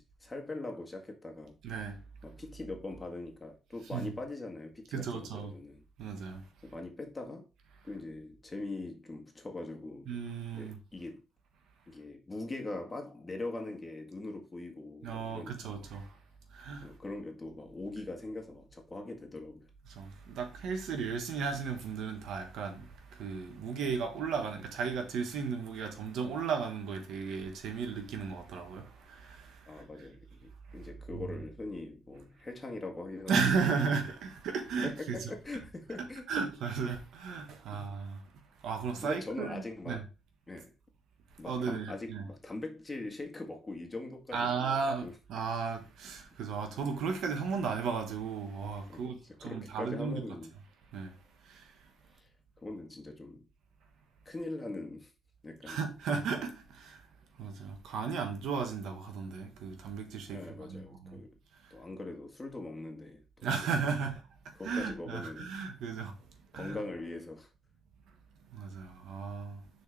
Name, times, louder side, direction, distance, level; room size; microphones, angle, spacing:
voice 1, 0.0-1.6 2.2-5.8 6.6-7.4 7.8-10.1 10.5-11.2 11.9-15.9 16.8-19.7 29.7-33.4 34.8-36.4 37.7-37.9 39.0-40.0 40.5-40.7 41.4-45.1 46.8-46.9 48.9-49.1 49.4-50.5 52.2-52.3 52.6-53.5 54.3-55.1 55.4-55.8 60.3-61.3 61.7-63.5 64.6-65.6 66.5-67.5, left 2 dB, 20° left, 1.6 m, -42 dB
voice 2, 1.6-2.0 3.9-4.1 4.9-5.5 6.0-6.4 10.1-10.8 15.0-16.2 16.5-16.9 19.9-30.1 31.1-31.4 33.3-35.3 36.0-38.2 38.6-40.0 41.5-42.3 44.3-50.2 50.9-51.2 51.4-51.7 55.7-57.1 57.4-61.2 61.6-61.7 63.4-66.2 66.5-66.8 68.5-69.6, right 5 dB, 80° right, 1.4 m, -35 dB
6.4 x 4.3 x 3.4 m
cardioid pair, 90°, 0 cm